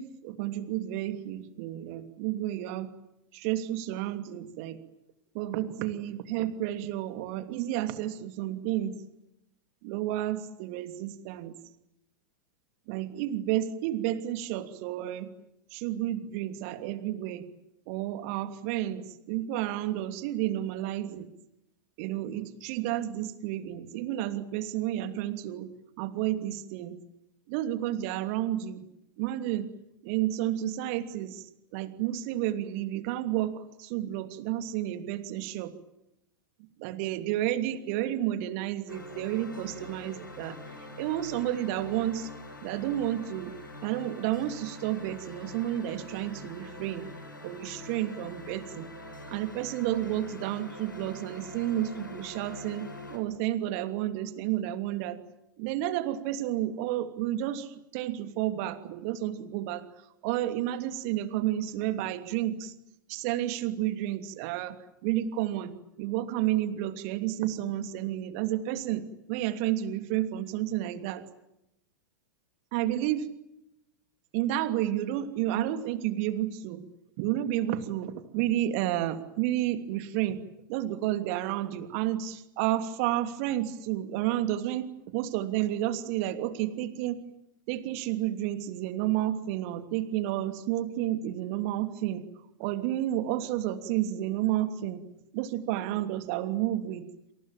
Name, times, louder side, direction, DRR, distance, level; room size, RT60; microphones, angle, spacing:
voice 1, 0.0-2.9 3.3-4.8 5.3-8.9 9.8-11.5 12.9-15.3 15.7-17.5 17.9-21.3 22.0-25.7 26.0-27.0 27.5-28.9 29.2-29.7 30.0-35.7 36.8-40.6 41.0-42.3 42.6-43.5 43.8-47.1 47.4-48.9 49.3-55.2 55.6-59.9 60.2-62.7 63.1-64.7 65.0-71.3 72.7-73.3 74.3-76.8 77.2-87.2 87.7-92.2 92.6-95.0 95.3-97.0, right 13 dB, 45° right, 9 dB, 2.8 m, -31 dB
sound 1, 38.9-53.2, left 2 dB, 85° left, 6.7 m, -45 dB
29.0 x 27.5 x 7.5 m, 0.83 s
figure-of-eight pair, 95°, 10 cm